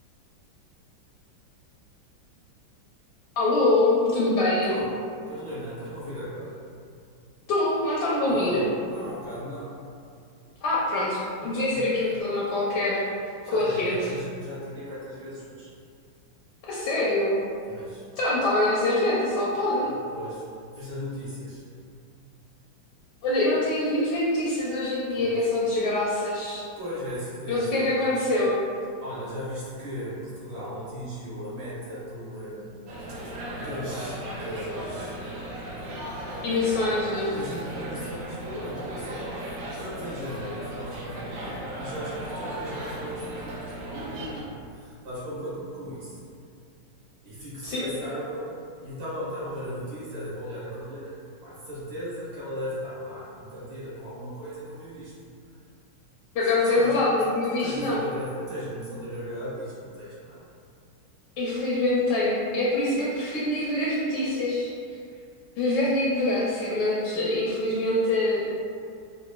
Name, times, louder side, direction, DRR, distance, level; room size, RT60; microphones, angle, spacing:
voice 1, 3.4-4.8 7.5-8.6 10.6-13.0 13.5-14.0 16.6-17.4 18.2-19.9 23.2-26.6 27.5-28.6 36.4-37.3 47.6-47.8 56.3-58.0 61.4-64.7 65.6-68.6, left 2 dB, 75° left, -6 dB, 1.0 m, -24 dB
voice 2, 5.3-6.6 8.2-9.7 11.7-11.8 13.4-15.7 17.7-18.0 20.1-21.6 25.1-25.4 26.8-28.0 29.0-32.8 33.1-33.2 33.5-36.3 37.3-41.5 41.8-46.2 47.2-48.5 48.8-51.2 51.4-55.1 56.4-56.9 57.6-60.4, equal, 65° right, -10 dB, 1.8 m, -37 dB
sound 1, 32.9-44.4, right 1 dB, 85° right, 0.7 m, -36 dB
4.8 x 2.5 x 2.2 m, 2.3 s
omnidirectional pair, 2.2 m